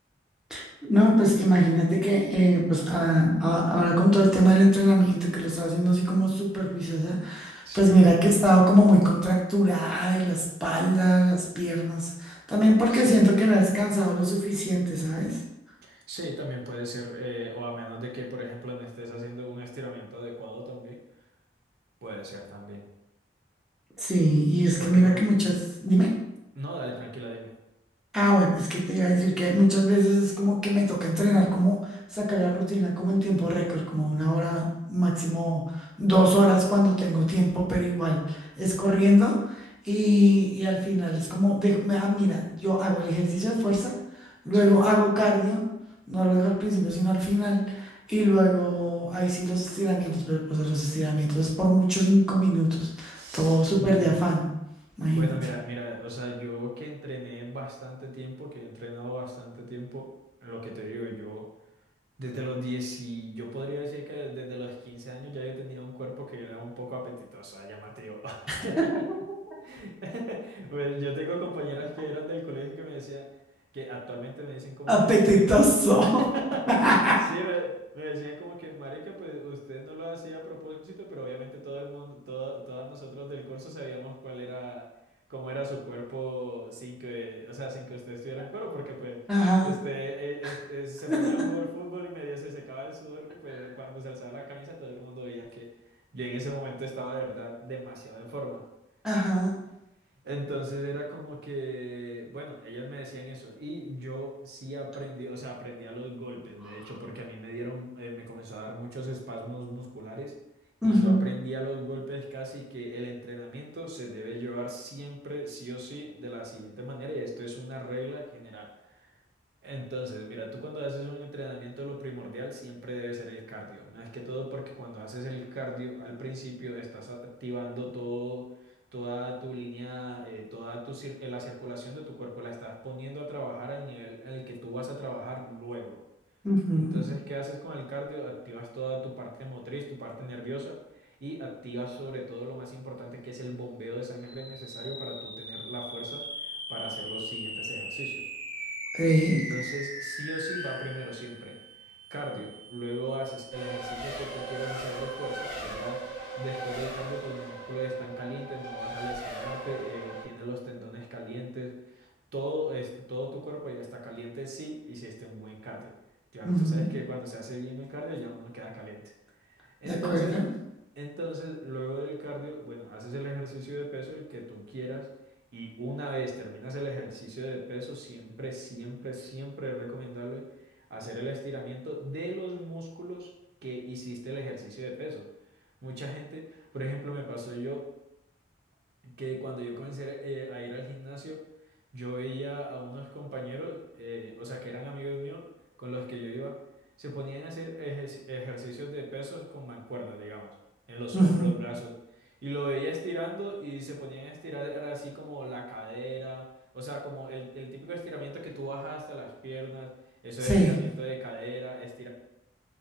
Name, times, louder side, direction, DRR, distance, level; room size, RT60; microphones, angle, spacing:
voice 1, 0.5-15.4 24.0-25.5 25.8-26.2 28.1-31.8 32.1-43.9 44.4-45.6 46.1-54.5 55.0-55.4 68.5-68.6 74.9-76.2 76.7-77.1 89.3-89.7 90.4-90.5 91.1-91.6 99.0-99.5 110.8-111.2 136.4-137.0 148.9-149.5 166.4-166.9 169.8-170.4 201.1-201.5 210.5-210.7, equal, 5° right, -5 dB, 0.6 m, -22 dB
voice 2, 7.7-8.1 12.9-13.2 15.8-21.0 22.0-22.8 24.8-25.2 26.5-27.5 44.5-44.8 53.1-54.2 55.1-60.1 60.4-61.4 62.2-68.8 69.6-73.3 73.7-75.6 76.0-84.9 85.3-89.2 89.6-95.7 96.1-98.6 100.2-110.3 110.8-118.7 119.0-119.1 119.6-136.0 136.7-140.7 141.0-148.2 149.3-151.6 152.1-165.9 166.3-169.0 169.5-170.5 171.0-175.1 175.5-180.4 180.9-183.3 183.6-185.2 185.8-187.8 189.2-191.4 191.9-195.4 195.8-196.5 197.0-200.5 200.9-201.9 202.2-206.4 206.7-209.9 210.2-212.1, right 1 dB, 60° right, 1 dB, 0.5 m, -37 dB
sound 1, 144.2-155.7, right 1 dB, 20° left, 1.0 m, -39 dB
Race car auto racing, 153.5-160.2, right 2 dB, 60° left, 0.8 m, -38 dB
2.6 x 2.1 x 2.4 m, 0.87 s
head